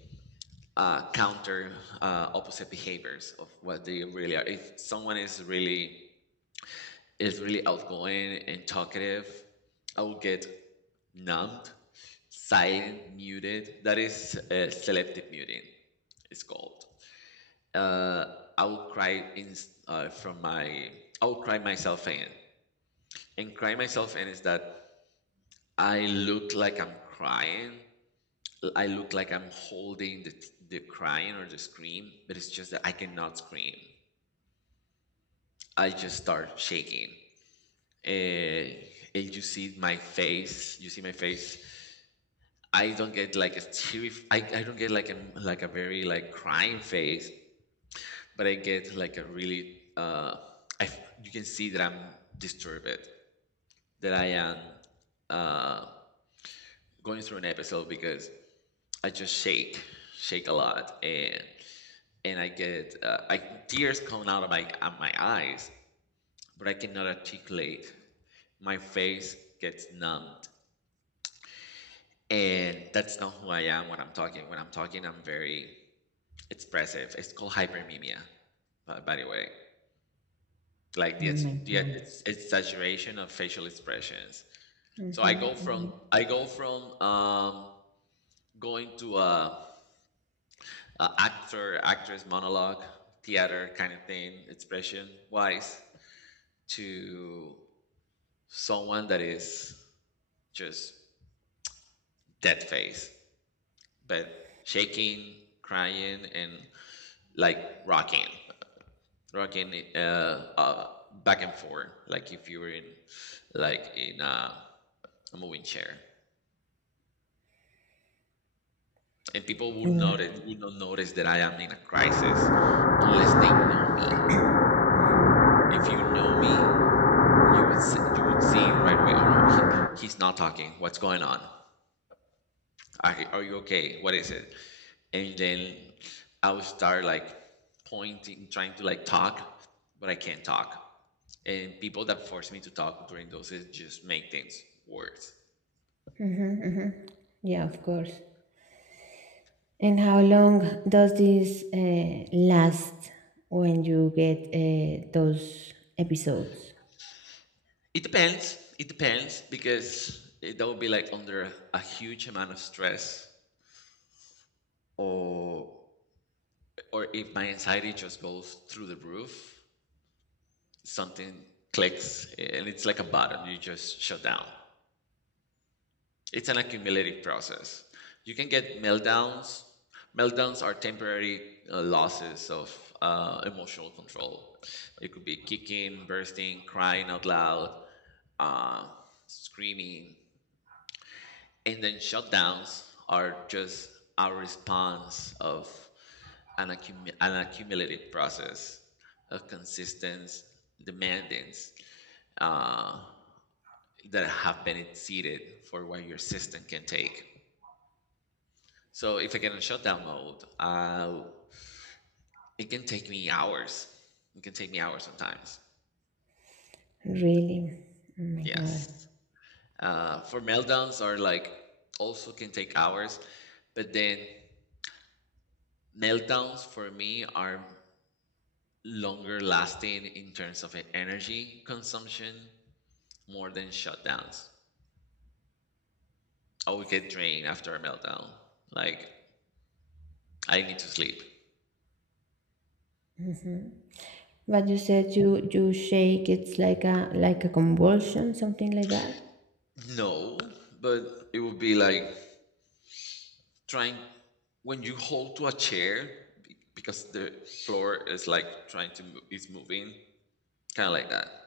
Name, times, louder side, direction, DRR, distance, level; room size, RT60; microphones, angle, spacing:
voice 1, 0.8-5.9 6.6-9.4 9.9-10.5 11.1-15.6 16.3-16.7 17.0-17.4 17.7-18.3 18.6-20.9 21.2-22.3 23.1-24.6 25.8-27.8 28.6-30.3 30.7-33.8 35.8-37.1 38.0-42.0 42.7-47.3 47.9-49.6 50.0-50.4 50.8-53.0 54.0-54.7 55.3-55.9 56.4-56.7 57.0-58.3 59.0-62.0 62.2-65.7 66.6-68.0 68.6-69.3 69.6-70.3 71.4-72.0 72.3-75.7 76.7-78.3 78.9-79.5 80.9-84.4 85.1-87.7 88.5-89.5 90.6-93.0 93.2-95.8 96.1-96.3 96.7-97.5 98.5-99.7 100.5-100.9 101.6-101.7 102.4-103.1 104.1-104.3 104.6-105.3 105.6-107.6 107.8-108.4 109.3-112.8 113.1-114.6 115.3-116.0 119.3-124.2 125.7-126.7 127.5-131.5 133.0-137.2 137.9-139.5 140.0-140.8 141.4-145.3 157.0-157.4 157.9-163.3 163.7-163.8 165.0-165.6 166.9-169.5 170.8-171.4 171.7-174.5 176.3-179.6 179.9-181.4 181.6-184.9 185.2-187.7 188.4-188.9 189.3-190.1 191.0-193.9 194.2-198.8 199.3-200.4 200.9-203.1 204.0-205.4 205.7-207.2 208.9-211.2 211.5-212.0 212.6-213.9 214.4-215.6 218.4-218.9 219.4-221.4 222.0-224.3 224.8-225.0 225.9-227.7 228.8-232.5 233.3-234.5 236.6-238.3 238.7-239.0 240.4-241.1 248.9-249.2 249.8-252.3 252.9-253.3 253.7-254.0 254.6-256.1 256.8-259.9 260.7-261.3, left 4 dB, 60° left, 12 dB, 1.6 m, -32 dB
voice 2, 81.2-81.9 85.0-85.4 85.7-85.9 119.8-120.2 124.1-124.6 124.9-125.4 146.2-146.9 147.4-148.2 149.0-149.3 149.8-153.2 153.5-155.7 156.0-156.7 196.5-196.6 207.6-207.7 217.0-217.7 218.2-218.8 243.2-244.2 244.5-249.1, right 1 dB, 40° right, 12 dB, 1.5 m, -25 dB
sound 1, 121.9-129.9, left 4 dB, 40° left, 1.2 m, -21 dB
28.5 x 21.0 x 7.1 m, 0.80 s
head